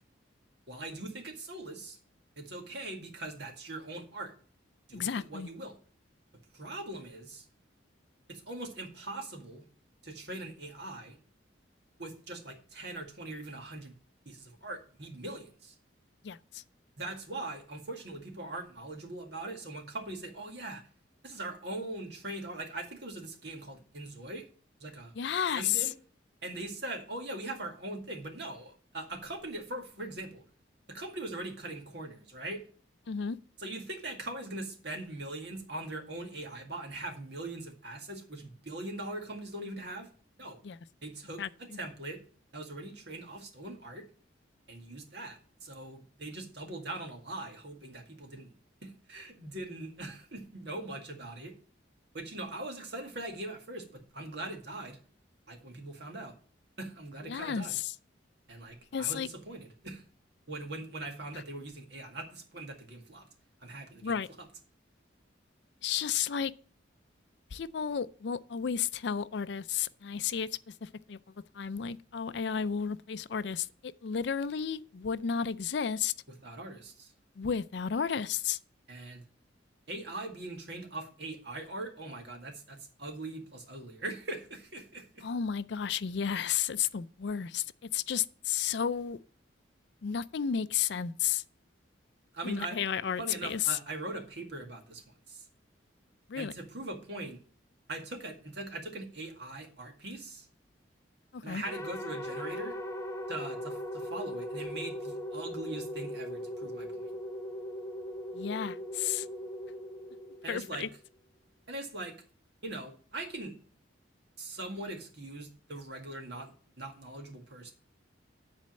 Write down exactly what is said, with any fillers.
While I do think it's soulless, it's okay because that's your own art. Do exactly what you will. The problem is, it's almost impossible to train an A I with just like ten or twenty or even one hundred pieces of art. You need millions. Yes. That's why, unfortunately, people aren't knowledgeable about it. So when companies say, oh yeah, this is our own trained art, like I think there was this game called Inzoi. It was like a yes. game, and they said, oh yeah, we have our own thing. But no, a, a company, for, for example, the company was already cutting corners, right? Mm-hmm. So you think that company is going to spend millions on their own A I bot and have millions of assets, which billion dollar companies don't even have? No. Yes. They took exactly. a template that was already trained off stolen art and used that. So they just doubled down on a lie, hoping that people didn't didn't know much about it. Which, you know, I was excited for that game at first, but I'm glad it died. Like when people found out. I'm glad it yes. kind of died. And like it's I was like... disappointed. When, when when I found that they were using A I, not disappointed that the game flopped. I'm happy the game right. flopped. It's just like, people will always tell artists, and I see it specifically all the time, like, oh, A I will replace artists. It literally would not exist without artists. Without artists. And A I being trained off A I art, oh my god, that's that's ugly plus uglier. Oh my gosh, yes, it's the worst. It's just so... Nothing makes sense. I mean, I, A I art space. Enough, I, I wrote a paper about this once. Really? And to prove a point, I took a I took an A I art piece, okay. and I had to go through a generator to, to to follow it, and it made the ugliest thing ever to prove my point. Yes. And it's like, and it's like, you know, I can somewhat excuse the regular not not knowledgeable person.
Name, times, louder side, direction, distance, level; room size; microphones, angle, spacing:
voice 1, 0.7-2.0 2.4-4.3 4.9-5.8 6.5-7.5 8.3-9.7 10.0-11.2 12.0-13.9 14.3-15.8 17.0-20.8 21.2-24.5 24.8-25.1 25.5-25.9 26.4-30.4 30.9-32.6 33.6-40.1 40.4-40.6 41.0-42.2 42.5-44.0 44.7-48.5 48.8-51.5 52.1-55.0 55.5-56.4 56.8-57.8 58.5-60.0 60.5-63.3 63.6-64.5 76.4-77.1 78.9-79.2 79.9-85.3 92.3-92.8 93.2-95.5 96.4-97.4 97.9-100.5 101.4-102.8 103.3-107.1 110.4-110.9 111.7-112.2 112.6-113.5 114.4-117.7, right 2 dB, 60° right, 2.0 m, -41 dB
voice 2, 4.9-5.5 16.2-16.6 25.2-25.8 33.1-33.4 40.6-40.8 41.4-41.8 57.2-57.9 58.9-59.3 64.0-64.3 65.8-66.5 67.5-71.2 71.5-76.1 77.4-78.6 85.2-89.2 90.0-91.4 92.4-93.8 96.3-96.5 101.3-101.6 108.3-109.3 110.5-110.9, left 7 dB, 60° left, 0.4 m, -32 dB
sound 1, 101.7-111.0, equal, 15° left, 0.7 m, -39 dB
10.5 x 4.3 x 7.5 m
head